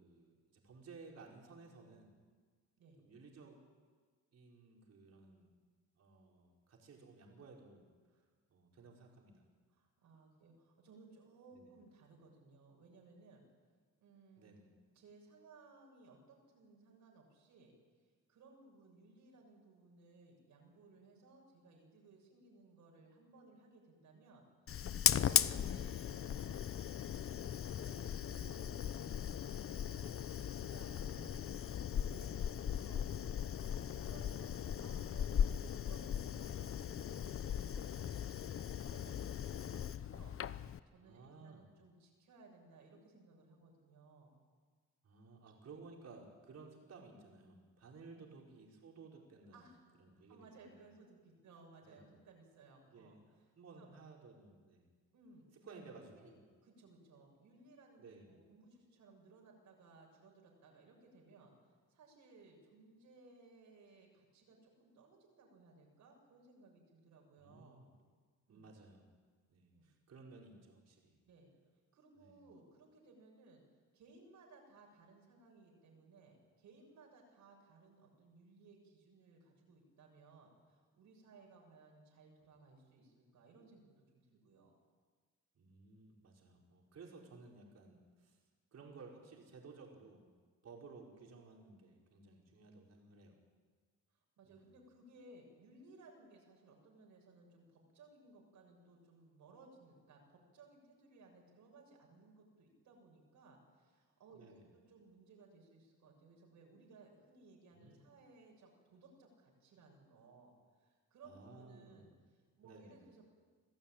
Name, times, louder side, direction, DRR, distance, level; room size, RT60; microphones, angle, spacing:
voice 1, 0.0-2.1 3.0-3.6 4.3-5.5 6.0-7.9 8.1-8.2 8.5-9.4 11.5-11.7 14.4-14.7 25.4-25.7 30.8-31.5 32.3-32.6 41.0-41.7 45.0-49.7 50.0-50.8 51.8-52.1 52.9-53.2 53.6-54.9 55.5-56.4 58.0-58.3 67.4-67.9 68.5-69.1 69.5-71.2 72.2-72.4 85.5-88.4 88.7-90.2 90.6-93.4 94.4-94.7 104.3-104.6 107.7-108.0 111.2-112.1 112.6-113.0, right 4 dB, 55° right, 0 dB, 5.6 m, -57 dB
voice 2, 9.7-13.4 14.0-14.6 14.9-17.7 18.3-26.5 26.8-30.9 32.1-44.3 48.2-48.4 49.5-49.8 50.3-53.2 53.8-53.9 55.1-55.5 55.7-55.8 56.1-56.3 56.6-67.8 68.5-68.7 69.7-69.9 71.3-71.5 71.9-73.6 73.9-84.7 91.2-91.3 94.4-104.5 104.7-113.2, right 3 dB, 75° right, 0 dB, 7.0 m, -62 dB
Fire, 24.7-40.8, left 9 dB, 45° left, 0.8 m, -38 dB
26.0 x 14.5 x 9.1 m, 1.5 s
cardioid pair, 90°, 30 cm